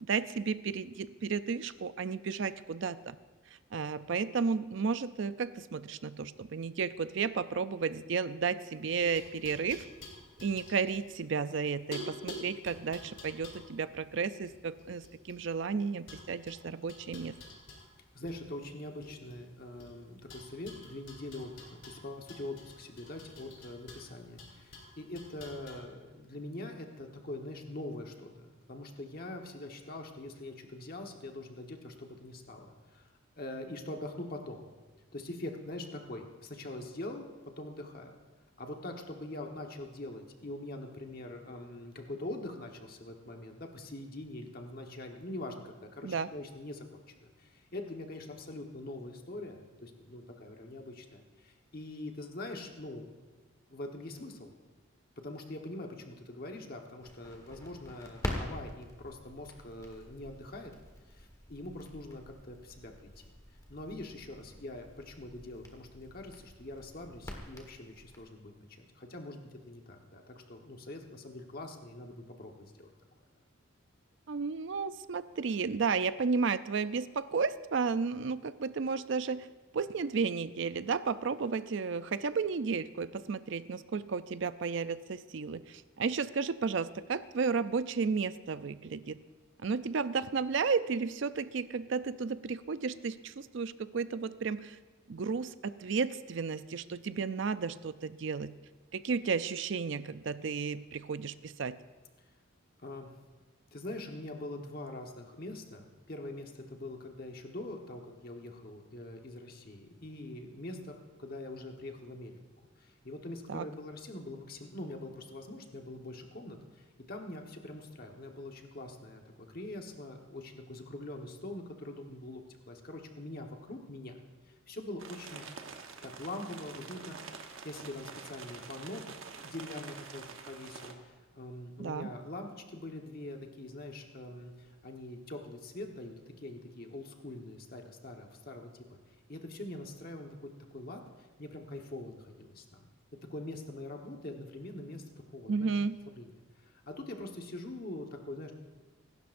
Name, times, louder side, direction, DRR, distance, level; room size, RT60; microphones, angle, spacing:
voice 1, 0.1-3.2 3.7-9.8 10.4-17.4 46.0-46.3 74.3-79.5 79.7-89.2 89.6-94.8 95.1-98.5 98.9-101.8 113.5-113.6 131.8-132.1 145.5-146.0, right 5 dB, 60° right, 14 dB, 0.4 m, -33 dB
mostly empty soda can playing, 8.7-11.5 11.9-15.6 16.1-18.4 18.6-19.9 20.3-25.8, left 1 dB, 65° left, 3.4 m, -48 dB
voice 2, 18.1-33.1 33.4-34.7 35.1-37.3 37.6-38.1 38.6-53.1 53.7-54.5 55.2-60.7 61.1-63.3 63.7-72.9 102.8-103.1 103.7-112.3 112.8-124.2 124.5-125.5 126.0-127.4 127.6-129.0 129.4-138.7 139.3-142.9 143.3-145.8 146.2-146.3 146.6-148.5, left 1 dB, 45° left, 3 dB, 1.3 m, -43 dB
Crackle, 57.0-68.2, left 1 dB, 15° left, 1.5 m, -45 dB
sound 1, 125.0-130.9, right 5 dB, 75° right, 1.1 m, -47 dB
25.0 x 12.0 x 2.6 m, 1.3 s
head